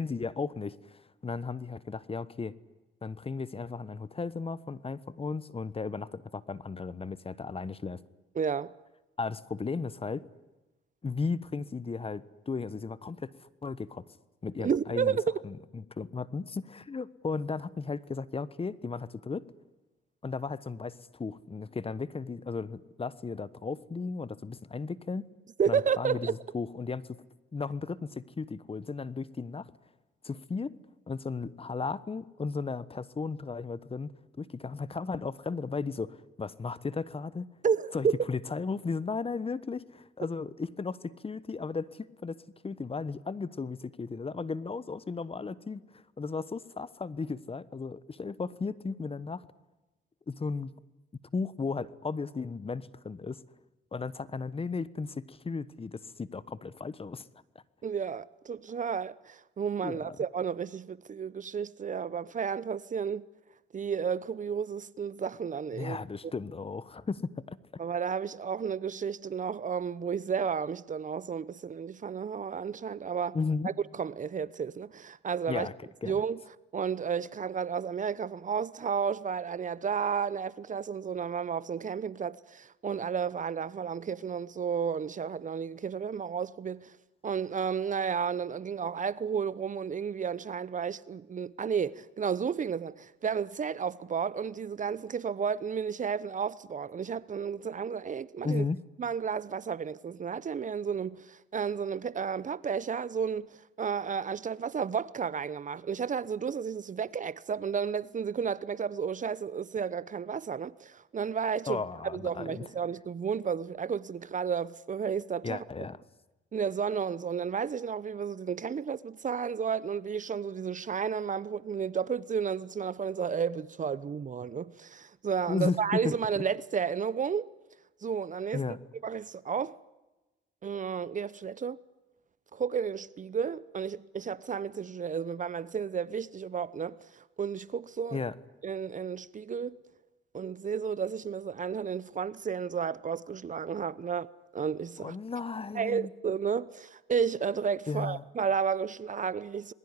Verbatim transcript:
sie ja auch nicht. Und dann haben die halt gedacht, ja okay, dann bringen wir sie einfach in ein Hotelzimmer von einem von uns und der übernachtet einfach beim anderen, damit sie halt da alleine schläft. Ja. Aber das Problem ist halt, wie bringt sie die halt durch? Also sie war komplett vollgekotzt mit ihren eigenen Sachen und Klamotten. Und dann hat mich halt gesagt, ja okay, die waren halt zu dritt. Und da war halt so ein weißes Tuch. Und okay, dann wickeln die, also lass die da drauf liegen und das so ein bisschen einwickeln. Und dann tragen wir dieses Tuch. Und die haben zu, noch einen dritten Security geholt, sind dann durch die Nacht zu viert und so ein Laken und so einer Person war drin durchgegangen. Da kamen halt auch Fremde dabei, die so, was macht ihr da gerade? Soll ich die Polizei rufen? Die so, nein, nein, wirklich. Also ich bin auch Security, aber der Typ von der Security war nicht angezogen wie Security. Der sah aber genauso aus wie ein normaler Typ. Und das war so sass, haben die gesagt. Also stell dir vor, vier Typen in der Nacht, so ein Tuch, wo halt obviously ein Mensch drin ist. Und dann sagt einer, nee, nee, ich bin Security. Das sieht doch komplett falsch aus. Ja, total. Oh Mann, das ist ja auch eine richtig witzige Geschichte. Ja, beim Feiern passieren die äh, kuriosesten Sachen dann eben. Ja, das stimmt auch. Aber da habe ich auch eine Geschichte noch, ähm, wo ich selber mich dann auch so ein bisschen in die Pfanne haue anscheinend. Aber mhm. na gut, komm, ich erzähl's, ne? Also da ja, war ich ganz gerne. jung und äh, ich kam gerade aus Amerika vom Austausch, war halt ein Jahr da in der elften Klasse und so. Und dann waren wir auf so einem Campingplatz und alle waren da voll am Kiffen und so. Und ich habe halt noch nie gekifft, habe ich mal ausprobiert. Und ähm, naja, und dann ging auch Alkohol rum und irgendwie anscheinend war ich, ah nee, genau, so fing das an. Wir haben ein Zelt aufgebaut und diese ganzen Kiffer wollten mir nicht helfen aufzubauen. Und ich habe dann zu einem gesagt, ey, Martin, mhm. mal ein Glas Wasser wenigstens. Und dann hat er mir in so einem, in so einem äh, Pappbecher so ein, äh, anstatt Wasser Wodka reingemacht. Und ich hatte halt so Durst, dass ich das weggeäxt habe und dann in der letzten Sekunde hat gemerkt habe, so, oh scheiße, ist ja gar kein Wasser, ne? Und dann war ich total oh, besoffen, weil ich das ja auch nicht gewohnt war, so viel Alkohol zu gerade höchster Tag. Ja, ja. In der Sonne und so. Und dann weiß ich noch, wie wir so diesen Campingplatz bezahlen sollten und wie ich schon so diese Scheine in meinem Portemonnaie doppelt sehe und dann sitzt meiner Freundin und sagt, ey, bezahl du mal, ne? So, ja, und das war eigentlich so meine letzte Erinnerung. So, und am nächsten Tag ja. wache ich so auf, äh, gehe auf Toilette, gucke in den Spiegel und ich, ich habe Zahnmedizin, also mir waren meine Zähne sehr wichtig überhaupt, ne? Und ich gucke so ja. in, in den Spiegel und sehe so, dass ich mir so einen von den Frontzähnen so halb rausgeschlagen habe, ne? Und ich so, oh nein. Scheiße, ne? Ich äh, direkt voll ja. Palaver geschlagen. Ich so,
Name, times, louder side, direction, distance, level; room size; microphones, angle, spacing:
voice 1, 0.0-2.5 3.0-8.0 9.2-10.2 11.0-14.0 14.4-15.2 15.4-19.4 20.2-25.3 25.7-27.0 27.5-29.7 30.2-30.7 31.1-34.1 34.4-37.5 37.9-42.4 42.6-49.4 50.3-50.7 51.3-53.4 53.9-57.3 59.8-60.2 65.7-67.6 73.3-73.7 75.5-75.7 76.0-76.2 98.4-98.8 111.7-112.6 115.4-116.0 125.5-126.4 128.5-128.8 138.1-138.3 145.0-146.1 147.9-148.2, left 4 dB, 30° left, 1.3 m, -35 dB
voice 2, 8.4-8.7 14.6-15.4 25.6-26.4 37.6-38.3 57.8-63.2 63.7-66.0 67.8-73.4 73.6-75.7 76.1-76.4 76.7-86.9 87.2-98.6 99.0-111.8 112.1-115.6 116.5-127.5 128.0-128.6 129.0-129.8 130.6-131.8 132.5-138.2 138.6-139.8 140.3-144.3 144.5-145.2 145.7-149.7, right 7 dB, 40° right, 0.9 m, -32 dB
27.0 x 21.5 x 10.0 m
cardioid pair, 90°, 20 cm